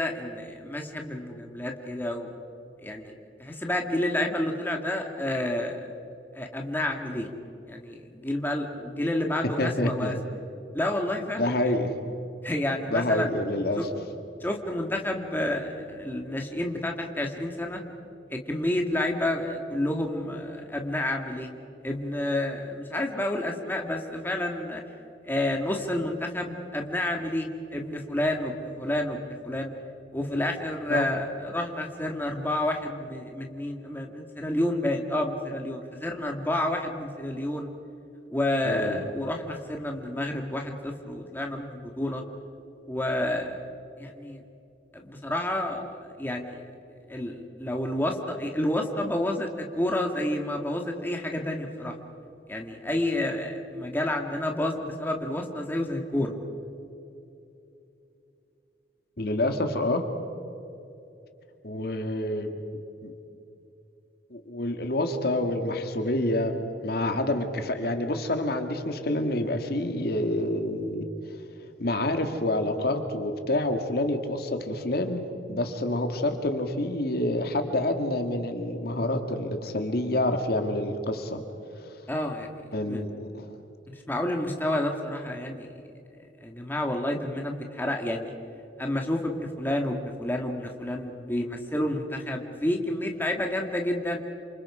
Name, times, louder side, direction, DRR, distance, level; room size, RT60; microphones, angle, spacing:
voice 1, 0.0-2.3 2.8-3.1 3.4-5.9 6.3-7.3 7.7-10.2 10.7-11.5 12.4-13.3 13.8-13.9 14.4-17.8 18.3-21.5 21.8-24.8 25.2-29.7 30.1-37.7 38.3-42.2 42.9-43.6 44.0-44.4 44.9-46.6 47.1-51.9 52.5-56.4 82.1-82.6 82.9-83.0 83.9-85.7 86.4-88.3 88.8-94.2, left 1 dB, 10° left, 2 dB, 1.9 m, -29 dB
voice 2, 9.6-10.1 11.4-11.9 12.9-13.9 30.9-31.0 38.6-39.0 59.2-60.0 61.6-62.6 63.0-63.1 64.3-71.4 71.8-75.2 75.5-81.4 81.8-82.0 82.7-83.5, left 1 dB, 60° left, 6 dB, 2.0 m, -28 dB
29.0 x 27.0 x 5.0 m, 2.9 s
head